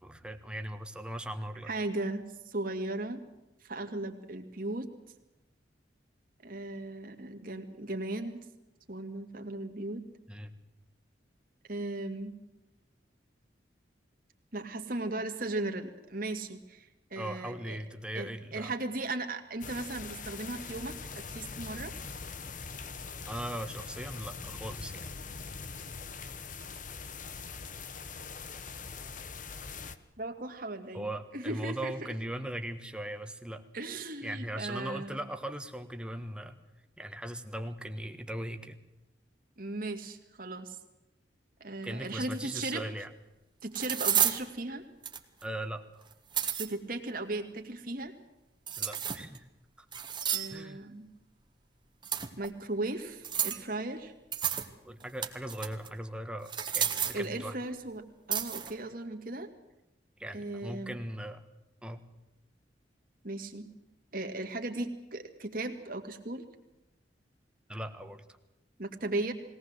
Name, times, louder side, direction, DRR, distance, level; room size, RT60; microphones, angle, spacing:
voice 1, 0.0-1.7 10.3-10.5 17.2-18.7 23.3-25.0 30.9-33.6 34.2-36.6 37.0-38.8 41.8-43.1 45.4-45.8 48.8-49.4 50.5-50.9 54.8-57.5 60.2-61.4 61.8-62.0 67.7-68.2, right 1 dB, 5° right, 7 dB, 1.4 m, -39 dB
voice 2, 1.6-3.2 3.6-4.9 6.4-8.4 8.9-10.0 11.7-12.3 14.5-17.8 18.1-21.9 30.2-31.1 31.3-31.9 33.7-35.2 39.6-40.8 41.6-43.1 43.6-44.8 46.6-48.1 50.3-51.1 52.4-54.1 57.1-59.5 60.3-61.0 63.2-63.7 64.1-66.4 68.8-69.3, right 2 dB, 50° right, 5 dB, 2.3 m, -37 dB
sound 1, 19.6-30.0, left 5 dB, 45° left, 1.1 m, -42 dB
sound 2, 42.8-42.9 43.8-44.4 45.0-45.4 46.1-46.7 48.7-49.4 49.9-50.6 52.0-52.5 53.2-53.7 54.3-54.7 55.0-55.9 56.5-57.3 58.3-58.7, right 8 dB, 25° right, 1.6 m, -31 dB
21.0 x 18.0 x 8.1 m, 0.96 s
head